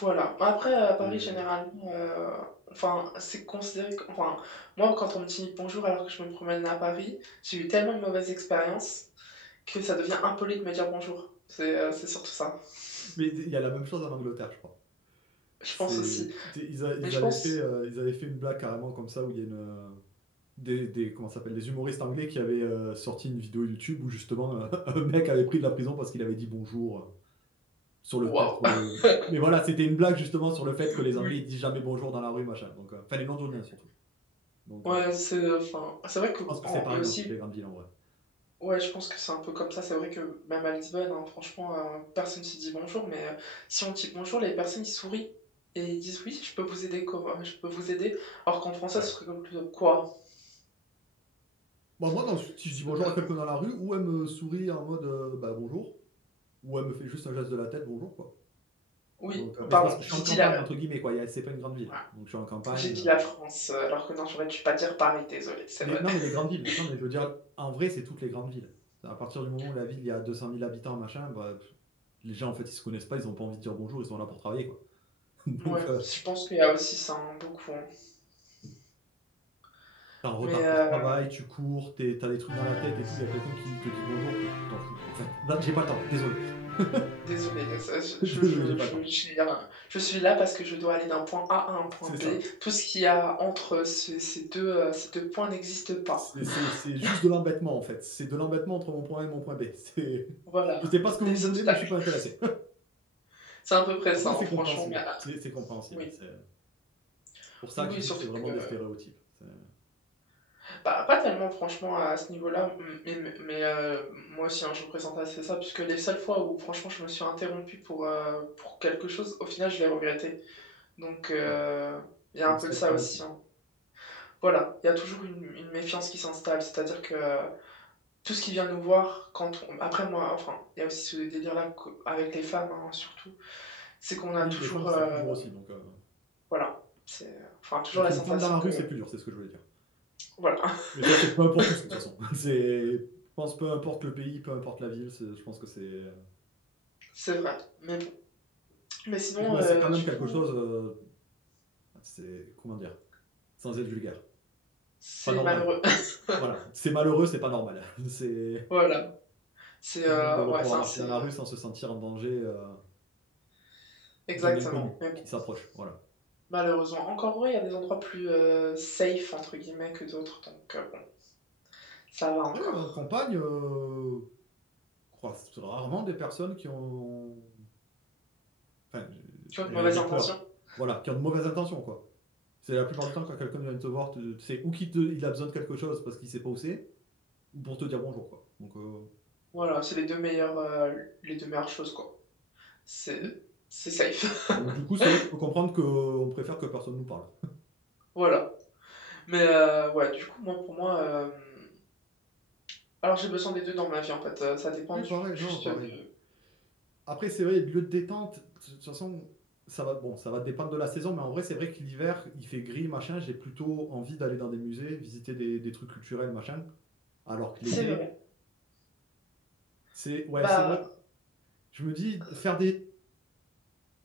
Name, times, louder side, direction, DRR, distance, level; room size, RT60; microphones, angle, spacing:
voice 1, 0.0-2.4 2.7-11.2 11.5-13.2 15.6-16.5 17.0-17.5 28.2-29.1 30.9-31.4 34.8-37.3 38.6-45.2 45.7-50.0 50.4-50.5 53.0-53.1 59.2-59.4 59.7-60.6 61.9-62.0 62.7-66.4 66.6-66.8 75.6-78.1 79.8-81.1 87.3-97.2 100.5-100.8 101.2-101.7 102.0-102.2 103.3-105.1 105.9-106.1 107.3-108.7 110.6-122.1 122.3-123.3 124.0-127.9 128.2-131.7 132.1-133.1 133.4-135.4 136.5-136.7 137.1-138.8 140.4-141.3 141.6-141.7 147.1-148.0 149.0-150.4 155.0-156.6 158.7-159.1 159.6-161.2 163.7-164.0 164.3-165.1 166.5-170.8 171.7-172.9 179.5-180.3 180.7-180.8 189.5-192.0 192.6-193.3 193.7-194.7 195.0-195.2 198.2-198.4 198.8-201.7 203.0-206.0 217.6-218.1 220.4-220.7, equal, 20° left, -1 dB, 1.0 m, -30 dB
voice 2, 1.0-1.4 12.9-14.6 15.9-20.0 20.6-27.1 28.0-28.9 29.3-33.7 34.7-35.0 36.5-37.8 49.0-49.1 52.0-55.9 56.6-58.3 59.3-63.1 65.8-67.3 67.6-68.7 69.0-71.6 72.2-74.7 75.5-76.0 80.2-80.6 80.9-86.5 86.8-87.0 88.2-89.0 92.1-92.3 96.3-100.3 100.9-102.5 104.2-105.0 105.2-106.4 107.6-109.1 109.4-109.6 121.5-121.6 122.5-123.0 134.4-134.9 135.1-136.0 138.1-139.5 141.0-141.8 142.2-143.1 143.4-146.2 149.4-150.9 152.1-152.9 153.6-154.2 155.3-155.7 156.4-158.6 160.1-162.8 164.3-164.9 165.2-165.9 172.5-174.2 175.2-177.5 178.9-179.2 179.6-180.2 180.8-181.9 182.7-186.8 187.5-188.2 188.6-189.1 193.2-193.3 194.5-197.2 204.9-205.9 207.1-209.3 209.7-216.7 217.3-218.0 220.0-220.8 221.7-222.7, right 2 dB, 25° right, 3 dB, 0.6 m, -32 dB
sound 1, 82.5-87.8, left 3 dB, 85° left, 1.0 m, -36 dB
6.3 x 2.5 x 3.1 m, 0.42 s
head